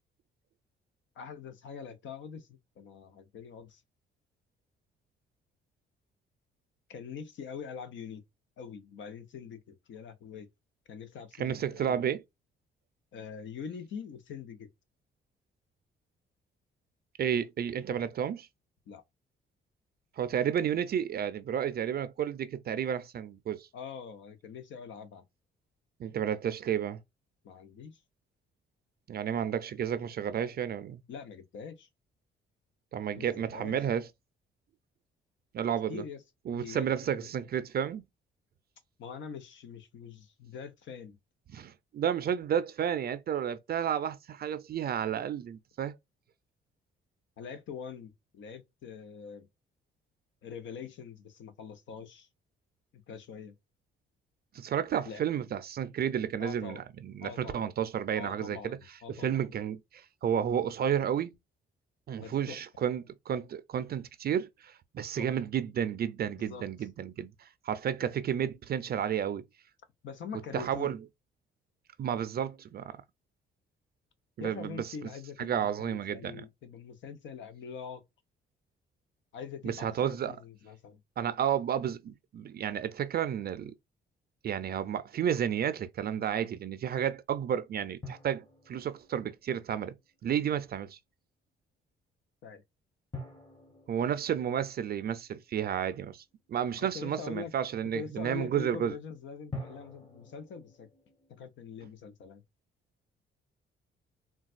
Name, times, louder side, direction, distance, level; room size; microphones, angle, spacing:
voice 1, 1.2-3.8 6.9-8.2 8.6-10.5 10.9-12.0 13.1-14.7 18.9-19.0 23.7-25.2 27.4-28.0 31.1-31.9 33.1-33.8 35.9-36.2 36.5-36.9 37.1-37.3 39.0-41.2 47.4-49.5 50.4-52.3 52.9-53.5 55.0-55.2 56.4-56.8 57.2-57.7 58.1-59.6 62.2-62.6 65.0-65.3 66.4-66.6 70.0-70.9 74.4-78.0 79.3-81.0 92.4-92.6 96.8-97.5 97.9-100.9 101.4-102.4, left 6 dB, 70° left, 0.9 m, -44 dB
voice 2, 11.4-12.2 17.2-18.5 20.2-23.7 26.0-27.0 29.1-31.0 32.9-34.1 35.5-36.0 36.5-38.0 41.5-45.9 54.5-58.8 59.1-61.3 62.1-69.4 70.5-71.0 72.0-72.9 74.4-74.9 75.4-76.4 79.6-80.4 81.2-83.7 84.4-89.9 90.2-91.0 93.9-96.2 96.5-98.9, right 9 dB, 50° right, 0.5 m, -31 dB
sound 1, 88.0-90.3 93.1-96.1 99.5-101.4, left 2 dB, 25° left, 1.1 m, -47 dB
3.9 x 2.3 x 2.4 m
cardioid pair, 90°, 20 cm